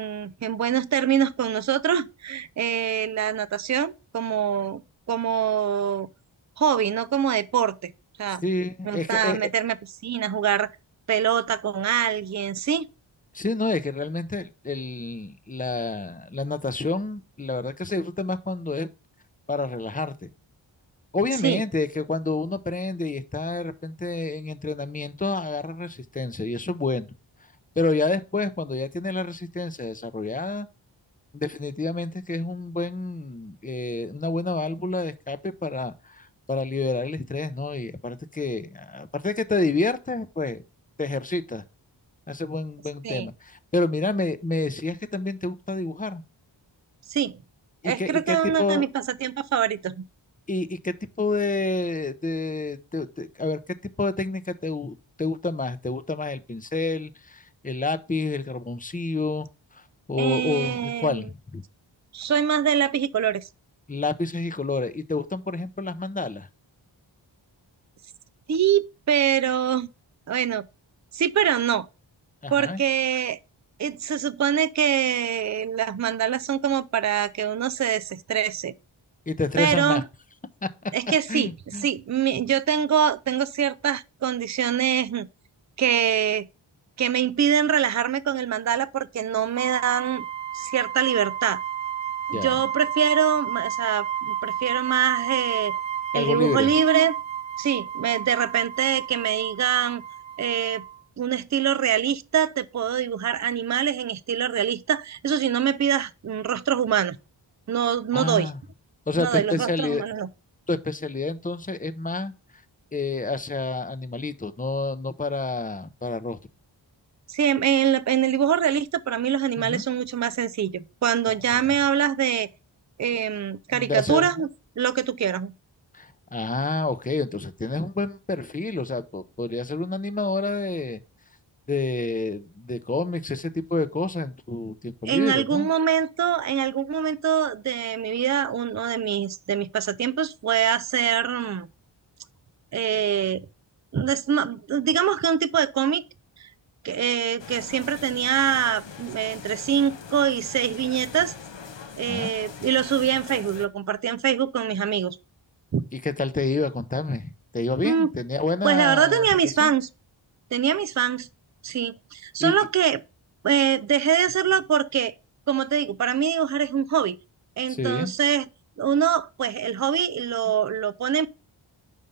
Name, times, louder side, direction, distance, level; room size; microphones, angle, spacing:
voice 1, 0.0-4.8 5.1-6.1 6.6-7.9 8.2-8.4 8.8-9.8 10.0-10.7 11.1-12.9 21.4-21.6 43.0-43.3 47.1-47.4 47.8-48.9 49.2-50.0 60.2-61.2 62.1-63.4 68.5-69.9 70.3-70.6 71.1-71.9 72.5-73.4 73.8-78.7 79.6-80.0 80.9-81.5 81.8-85.3 85.8-86.5 87.0-90.2 90.5-91.6 92.3-95.7 96.1-97.1 97.6-100.0 100.4-100.8 101.2-107.2 107.7-108.5 109.2-110.3 117.3-122.5 123.0-124.5 124.8-125.5 135.0-141.7 142.7-143.4 143.9-146.0 146.4-146.5 146.8-151.3 152.0-155.2 155.7-155.8 157.8-158.1 158.6-159.9 160.5-161.3 161.6-163.0 163.4-165.1 165.5-167.2 167.6-168.4 168.8-171.3, right 9 dB, 40° right, 0.4 m, -24 dB
voice 2, 8.4-9.5 13.3-18.9 19.5-20.3 21.1-27.1 27.8-30.7 31.3-40.6 41.0-41.6 42.3-46.2 47.8-48.8 50.5-53.6 54.0-59.5 60.1-61.6 63.9-66.5 72.4-72.8 79.3-80.0 80.6-80.9 81.3-81.9 92.3-92.6 96.1-96.7 108.1-108.6 109.1-110.0 110.7-112.3 112.9-116.4 119.6-119.8 121.5-121.6 123.7-124.4 125.9-131.0 131.7-135.7 152.1-152.3 155.9-159.2 159.6-159.7 162.4-162.5 167.7-168.1, left 3 dB, 20° left, 0.6 m, -28 dB
sound 1, 89.6-101.0, right 10 dB, 70° right, 0.9 m, -32 dB
sound 2, 147.4-153.7, left 6 dB, 65° left, 0.8 m, -41 dB
5.3 x 5.1 x 5.4 m
wide cardioid pair, 60°, 48 cm